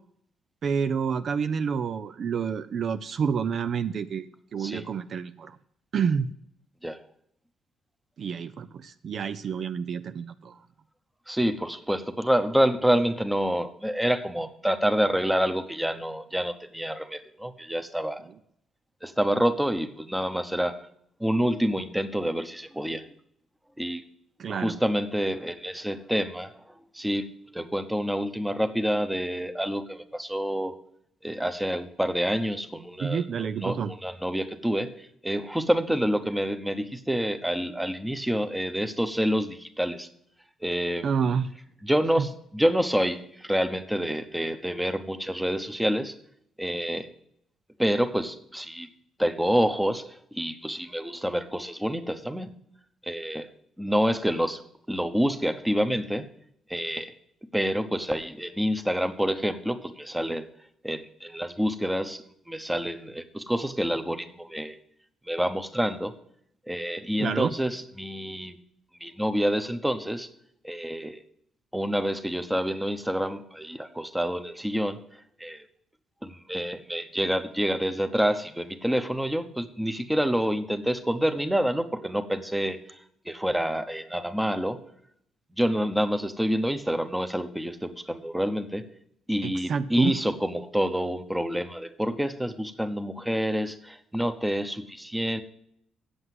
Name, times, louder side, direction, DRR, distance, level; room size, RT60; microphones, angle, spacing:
voice 1, 0.6-5.6 5.9-6.3 8.2-10.6 24.4-24.8 33.0-33.9 41.0-41.5 42.2-42.3 67.2-67.5 89.4-90.2, right 6 dB, 55° right, 11 dB, 0.4 m, -28 dB
voice 2, 11.3-18.2 19.0-20.9 21.2-23.0 23.8-24.0 24.5-26.5 26.9-27.3 27.5-30.7 31.2-40.1 40.6-41.1 41.8-46.1 46.6-47.1 47.8-48.9 49.2-52.5 53.0-53.5 53.8-54.6 54.9-56.3 56.7-57.1 57.5-60.5 60.8-64.8 65.3-66.1 66.7-68.6 69.0-70.3 70.6-71.2 71.7-75.0 75.4-75.6 76.2-83.0 83.2-84.8 85.5-88.9 89.3-95.4, equal, 5° right, 9 dB, 1.0 m, -27 dB
8.0 x 7.9 x 7.6 m, 0.69 s
cardioid pair, 90°, 0 cm